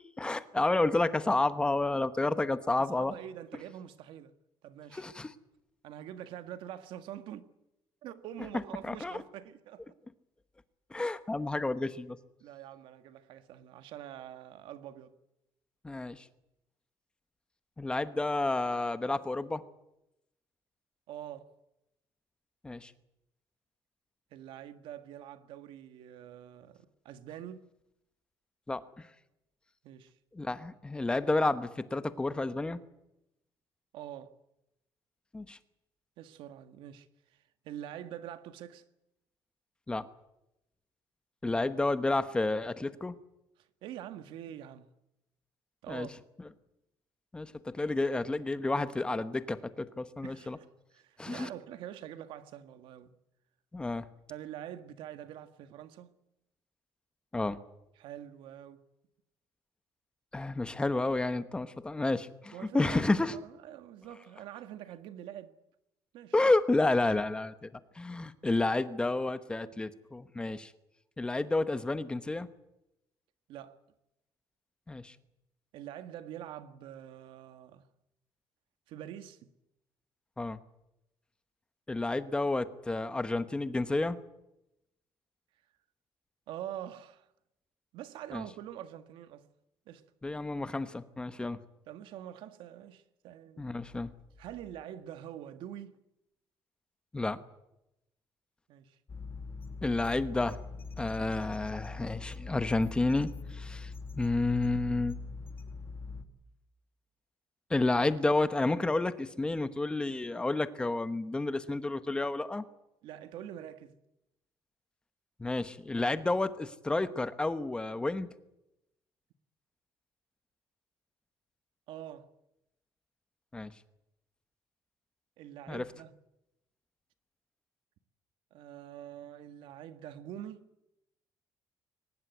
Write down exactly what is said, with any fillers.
يا عم انا قلت لك اصعبها، انا افتكرتك هتصعبها صعبة بقى. ايه ده؟ انت جايبها مستحيلة. طب ماشي، انا هجيب لك لاعب دلوقتي بيلعب في ساوثامبتون امه ما تعرفوش حرفيا. اهم حاجه ما تغشش بس. لا يا عم، انا هجيب لك حاجة سهلة عشان أنا قلب ابيض. ماشي. اللعيب ده بيلعب في اوروبا. اه. ماشي. اللعيب ده بيلعب دوري آه، اسباني. لا. ماشي. لا، اللعيب ده بيلعب في الثلاثه الكبار في اسبانيا. اه. ماشي. ايه السرعة دي؟ ماشي. اللعيب ده بيلعب توب ستة. لا، اللعيب دوت بيلعب في اتلتيكو. ايه يا عم، في ايه يا عم؟ اه. ماشي. ماشي، انت هتلاقي جاي... هتلاقي جايب لي واحد في... على الدكه في اتلتيكو اصلا. ماشي. لا. لا انا قلت لك يا باشا هجيب لك واحد سهل والله قوي. اه. طب اللعيب بتاعي ده بيلعب في فرنسا. اه. حلو قوي. مش حلو قوي يعني، انت مش فاهم. ماشي. هو الفرق بين الفرق- ايوه بالظبط، انا عارف انك هتجيب لي لاعب. ماشي. لا لا لا لا لا. اللعيب دوت في اتلتيكو. ماشي. اللعيب دوت اسباني الجنسيه. لا. ماشي. اللعيب ده بيلعب آه، في باريس. اه. اللعيب دوت آه، ارجنتيني الجنسيه. اه. بس عادي، ما هم ماشي. كلهم ارجنتينيين اصلا. قشطه. ليه يا عم؟ هم خمسه. ماشي يلا. طب مش هم الخمسه؟ ماشي يعني. ماشي يلا. هل اللعيب ده هو دوي؟ لا. ماشي. اللعيب ده آه ماشي ارجنتيني. مم. اللعيب دوت انا ممكن اقول لك اسمين وتقول لي، اقول لك هو من ضمن الاسمين دول وتقول لي اه ولا لا. لا انت قول لي مراكز. ماشي. اللعيب دوت سترايكر او آه، وينج. اه. ماشي. اللعيب عرفت. ده آه اللعيب ده هجومي.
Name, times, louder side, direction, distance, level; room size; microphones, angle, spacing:
voice 1, 0.2-3.1 4.9-5.3 8.8-9.2 10.9-12.2 15.8-16.3 17.8-19.6 22.6-22.9 28.7-28.8 30.3-32.8 35.3-35.6 39.9-40.1 41.4-43.1 45.9-46.1 47.3-50.6 51.2-51.5 53.7-54.0 57.3-57.6 60.3-63.3 66.3-67.7 67.9-70.7 71.2-72.5 74.9-75.1 80.4-80.6 81.9-84.2 88.3-88.4 90.2-91.6 93.6-94.1 97.1-97.4 99.8-100.6 101.0-105.2 107.7-112.6 115.4-118.3 123.5-123.7 125.7-125.8, left 2 dB, 10° left, 1.0 m, -30 dB
voice 2, 2.8-4.3 4.6-5.1 5.8-7.5 8.0-9.9 12.4-15.2 21.1-21.5 24.3-27.7 29.8-30.1 33.9-34.4 36.2-37.1 37.3-38.8 41.4-41.6 43.6-44.9 45.8-46.1 50.2-50.7 50.9-53.1 54.3-56.1 58.0-58.8 62.5-65.5 66.1-66.5 73.5-73.8 75.7-77.9 78.9-79.4 86.5-87.3 87.9-89.5 89.9-90.0 91.9-93.7 94.4-96.0 98.7-99.0 113.0-114.0 121.9-122.3 125.4-126.2 128.5-130.7, right 11 dB, 85° right, 1.7 m, -45 dB
sound 1, 99.1-106.2, left 4 dB, 25° left, 2.0 m, -42 dB
23.0 x 19.5 x 9.5 m
cardioid pair, 165°, 8 cm